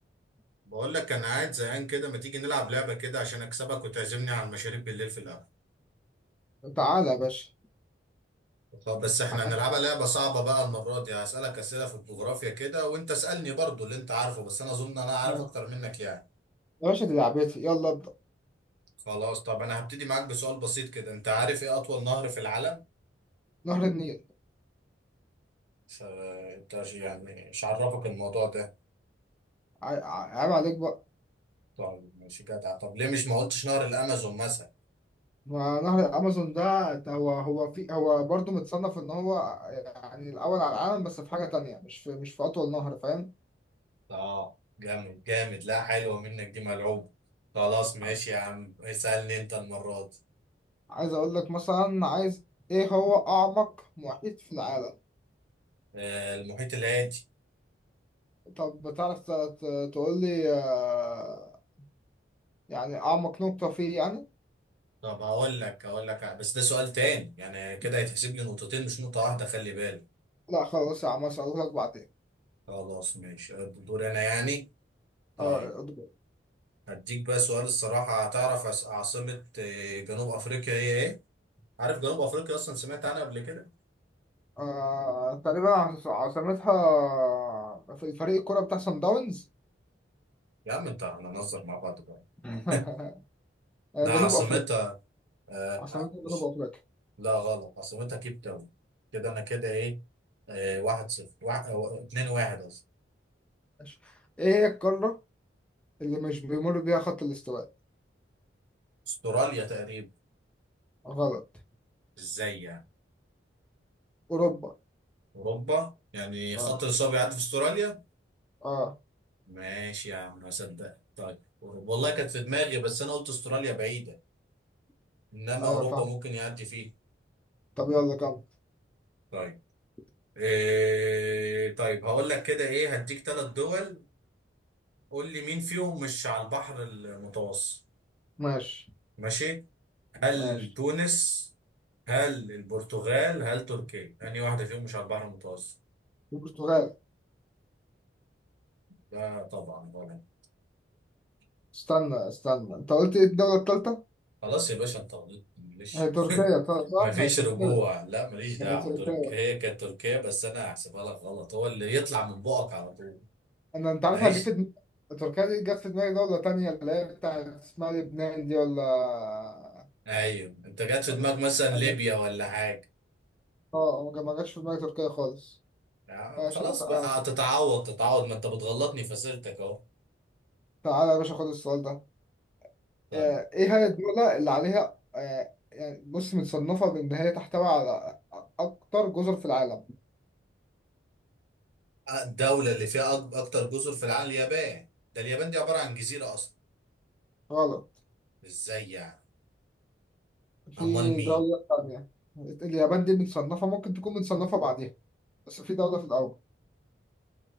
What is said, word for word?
بقول لك انا قاعد زهقان كده، ما تيجي نلعب لعبه كده عشان اكسبك وتعزمني على المشاريب بالليل في القهوه. تعالى يا باشا. طب بس احنا هنلعبها لعبه صعبه بقى المره دي. هسالك اسئله في الجغرافيا كده وانت اسالني برضو اللي انت عارفه، بس انا اظن انا عارف يا اكتر منك يعني. باشا دي لعبتي، يلا ابدأ. خلاص، طب انا هبتدي معاك بسؤال بسيط كده. انت عارف ايه اطول نهر في العالم؟ نهر النيل. ف- انت يعني مش عرفك الموضوع ده؟ ع- ع- عيب عليك بقى. طيب ماشي جدع. طب ليه مش ما قلتش نهر الامازون مثلا؟ ما نهر الامازون ده ده هو هو في هو برضه متصنف ان هو يعني الاول على العالم، بس في حاجه تانية، مش في مش في اطول نهر، فاهم؟ اه جامد جامد، لا حلوه منك دي، ملعوب. خلاص ماشي يا عم، اسالني انت المره دي. عايز اقول لك مثلا، عايز ايه هو اعمق محيط في العالم؟ آه، المحيط الهادي. طب بتعرف ت- ت- تقول لي آه، يعني اعمق نقطه فيه يعني؟ طب هقول لك هقول لك بس ده سؤال تاني يعني، كده هيتحسب لي نقطتين مش نقطة واحدة، خلي بالك. لا خلاص يا عم، اسالك لك بعدين. خلاص ماشي، دور انا يعني. طيب اه. هديك بقى سؤال الصراحة. هتعرف عاص- عاصمة آه، جنوب افريقيا هي ايه؟ عارف جنوب افريقيا اصلا؟ سمعت عنها قبل كده؟ آه تقريبا عاص- عاصمتها في الفريق الكرة بتاع سان داونز. يا عم انت هنهزر مع بعض بقى. آه، ده جنوب أفريقيا. عاصمتها. آه عاصمتها جنوب مش. أفريقيا. لا غلط، عاصمتها كيب تاون. كده انا كده ايه؟ آه واحد صفر، واحد أو اتنين واحد قصدي. ماشي. إيه هي القارة اللي مش بيمر بيها خط الاستواء؟ استراليا تقريبا. غلط. ازاي يعني؟ أوروبا. اوروبا يعني خط آه. الاصابه بيعدي في استراليا. آه. ماشي يا عم هصدق. طيب أوروبا. والله كانت في دماغي بس انا قلت استراليا بعيده، انما أيوة اوروبا فاهم. ممكن يعدي فيه. طب يلا كمل. طيب. إيه طيب هقول لك كده ايه، هديك ثلاث دول. قول لي مين فيهم مش على البحر المتوسط. ماشي. ماشي. هل ماشي. تونس؟ هل البرتغال؟ هل تركيا؟ يعني واحده فيهم مش على البحر المتوسط. البرتغال. لا طبعا غلط. استنى استنى، أنت قلت إيه الدولة التالتة؟ خلاص يا باشا انت غلطت هي معلش. تركيا طيب، صح؟ هي مفيش تركيا. رجوع، لا ماليش هي دعوه. تركيا، تركيا. هي كانت تركيا بس انا هحسبها لك غلط، هو اللي يطلع من بقك على طول. أنا أنت عارف، أنا جه في ماشي. دماغي تركيا دي، جت في دماغي دولة تانية اللي هي بتاعت اسمها لبنان دي، ولا؟ ايوه انت جات في دماغك مثلا ليبيا ولا حاجه. اه، ما ما جاتش في دماغي تركيا خالص. يعني ماشي. خلاص تع- بقى، تتعوض تتعوض، ما انت بتغلطني في اسئلتك اهو. تعالى يا باشا خد السؤال ده. طيب. آه، ايه هي الدولة اللي عليها آه، يعني بص، متصنفة بان هي تحتوي على اكتر جزر في العالم؟ الدوله اللي فيها أك- اكتر جزر في العالم اليابان. ده اليابان دي عباره عن جزيره اصلا. غلط. ازاي يعني؟ امال في مين؟ دولة تانية. اليابان دي متصنفة، ممكن تكون متصنفة بعديها، بس في دولة في الأول.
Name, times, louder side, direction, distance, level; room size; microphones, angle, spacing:
voice 1, 0.7-5.4 8.9-16.2 19.1-22.8 25.9-28.7 31.8-34.7 44.1-44.5 44.8-47.0 47.5-50.1 55.9-57.2 65.0-70.0 72.7-74.7 75.4-75.7 76.9-81.2 81.8-83.7 90.7-92.2 92.7-92.9 94.0-94.9 95.5-96.4 97.2-98.7 99.1-100.0 100.5-102.8 109.1-110.1 112.2-112.8 115.3-118.0 119.5-120.9 121.2-121.3 121.6-124.2 125.3-126.9 129.3-129.6 130.4-134.0 135.1-137.8 139.2-139.6 140.2-141.5 142.1-145.7 149.1-150.2 154.4-156.0 156.3-156.5 157.0-163.2 164.1-164.4 170.1-172.8 176.1-179.8 183.1-183.3 192.1-194.8 195.1-196.5 198.4-199.1 200.8-201.4, right 2 dB, 80° right, 1.0 m, -31 dB
voice 2, 6.6-7.5 15.2-15.4 16.8-18.1 23.6-24.2 29.8-31.0 35.5-43.3 50.9-52.4 52.7-54.9 58.5-61.5 62.7-64.2 70.5-72.0 75.4-76.1 84.6-89.4 92.4-93.1 93.9-94.6 95.8-96.7 103.8-103.9 104.4-105.2 106.0-107.7 111.0-111.4 114.3-114.7 116.6-116.7 118.6-118.9 125.6-126.0 127.8-128.4 138.4-138.8 140.4-140.6 146.3-146.9 151.7-154.0 155.9-157.8 158.6-159.4 163.7-164.7 165.1-169.8 171.1-171.2 171.7-171.9 173.7-175.5 176.4-177.1 180.8-182.0 183.1-189.8 197.5-197.8 200.8-202.0 202.4-204.9 205.5-206.3, left 1 dB, 5° left, 0.4 m, -28 dB
3.0 x 2.7 x 2.3 m
head